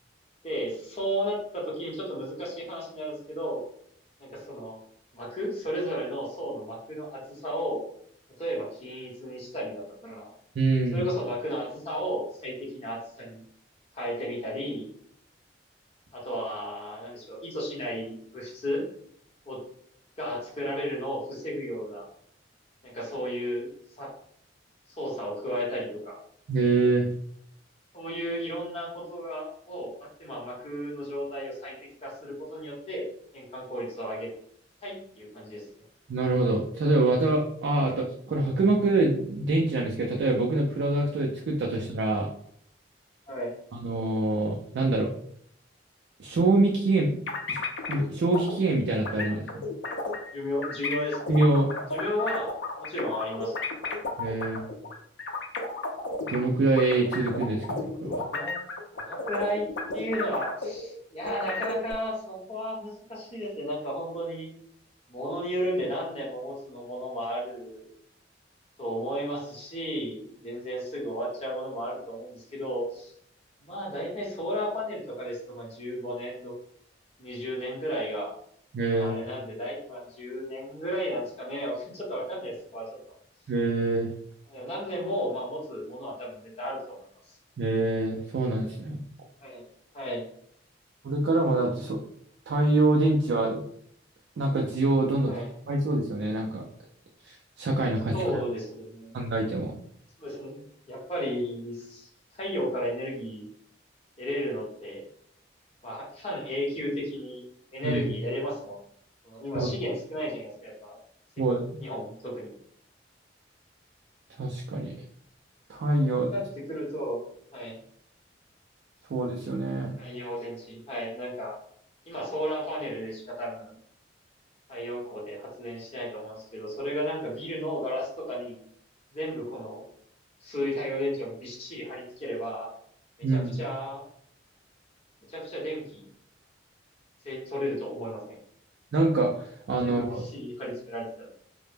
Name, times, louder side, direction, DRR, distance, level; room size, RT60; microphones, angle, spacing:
voice 1, 0.4-3.6 4.2-4.7 5.1-7.8 8.4-10.3 10.9-13.4 13.9-14.9 16.1-18.8 19.5-19.6 20.2-22.0 22.8-23.7 24.0-24.1 24.9-26.2 27.9-29.9 30.2-31.7 32.0-33.1 33.3-34.3 34.8-35.7 41.7-41.8 43.3-43.5 49.3-49.4 50.3-51.3 51.9-53.6 58.1-58.6 58.9-59.6 59.9-64.5 65.1-67.9 68.8-73.1 73.6-76.5 77.2-78.3 78.9-82.9 84.5-87.0 87.3-87.4 89.4-89.7 89.9-90.2 95.3-95.5 98.1-99.1 100.2-103.5 104.2-105.0 105.8-107.4 107.7-108.8 109.2-111.0 111.8-112.5 116.1-117.8 120.0-121.5 122.1-123.8 124.7-128.6 129.1-129.8 130.4-132.7 133.3-134.0 135.3-136.1 137.2-138.4 139.8-141.3, equal, 35° left, -4 dB, 0.9 m, -34 dB
voice 2, 10.6-11.0 26.5-27.1 36.1-42.3 43.7-45.1 46.2-47.2 47.5-47.6 47.9-49.7 51.3-51.7 54.2-54.6 56.3-58.2 78.7-79.1 83.5-84.1 87.6-89.0 91.0-92.0 92.5-93.6 94.4-95.3 95.7-96.6 97.2-98.1 99.1-99.7 107.8-108.0 109.5-109.7 111.4-111.8 114.4-114.9 115.7-116.3 119.1-119.9 133.2-133.5 138.9-140.2, right 2 dB, 65° right, 0 dB, 0.3 m, -25 dB
sound 1, 47.3-48.0 48.3-48.5 49.0-50.3 50.6-56.4 56.8-61.0 61.3-61.9, left 3 dB, 80° left, 0.5 m, -33 dB
2.0 x 2.0 x 3.2 m, 0.66 s
head